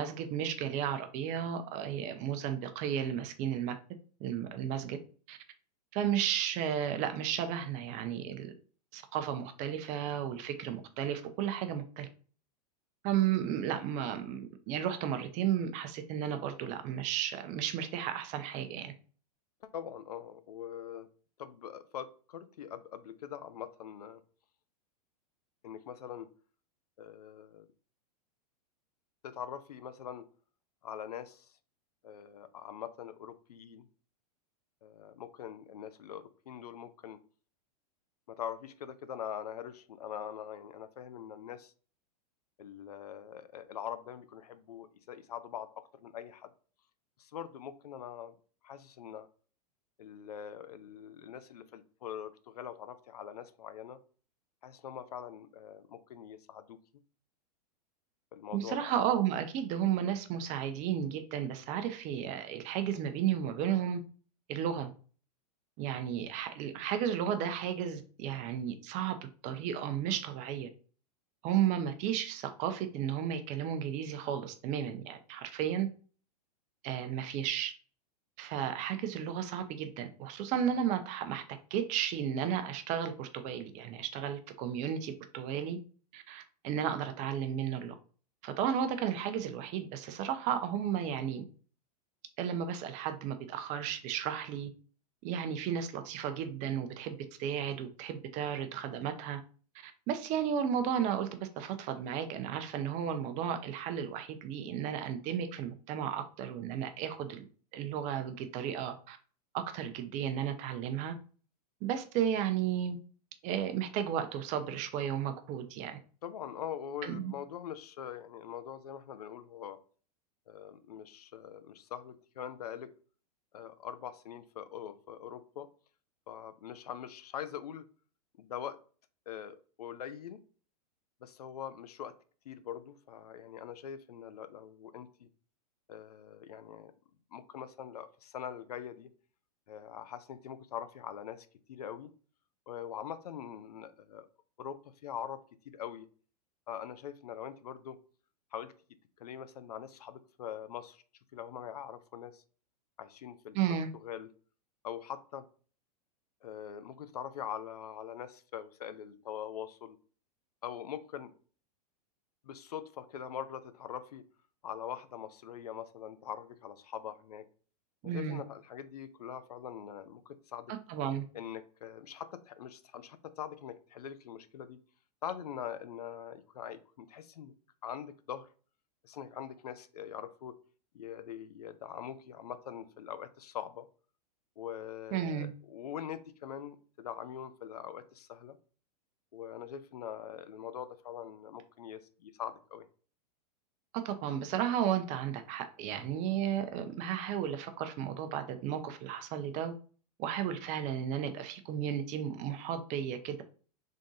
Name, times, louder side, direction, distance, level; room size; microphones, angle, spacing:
voice 1, 0.0-3.8 4.2-5.0 5.3-5.4 5.9-8.5 8.9-12.1 13.0-18.9 58.5-64.0 64.5-64.9 65.8-69.2 69.4-70.7 71.4-75.9 76.8-77.7 78.4-81.4 81.7-85.8 86.1-87.9 88.4-91.5 92.4-94.7 95.2-99.4 99.8-107.4 107.7-109.2 109.5-111.1 111.8-113.0 113.4-116.0 117.0-117.3 153.5-153.9 168.0-168.4 170.7-171.2 185.1-185.5 194.0-199.7 200.2-203.4, right 9 dB, 35° right, 0.7 m, -33 dB
voice 2, 19.7-21.1 21.4-24.2 25.6-26.3 27.0-27.7 29.2-30.2 30.8-31.5 32.0-33.9 34.8-37.2 38.3-41.7 42.6-46.5 47.2-48.3 48.6-49.3 50.0-54.0 54.6-56.8 58.3-58.9 116.2-119.8 120.5-122.9 123.5-125.7 126.3-127.9 128.4-128.8 129.3-130.4 131.2-132.1 132.5-135.3 135.9-136.9 137.3-139.1 139.7-142.1 142.7-144.3 144.6-145.4 145.6-146.1 146.7-148.0 148.5-148.7 149.2-151.0 151.3-152.4 153.0-154.3 154.8-155.5 156.4-160.0 160.6-161.3 162.4-164.2 164.6-167.4 168.0-170.7 171.3-174.8 175.2-177.5 177.8-178.5 179.0-180.6 180.9-183.9 184.6-188.6 189.3-192.9, left 9 dB, 65° left, 0.5 m, -43 dB
3.7 x 3.7 x 3.8 m
figure-of-eight pair, 100°, 21 cm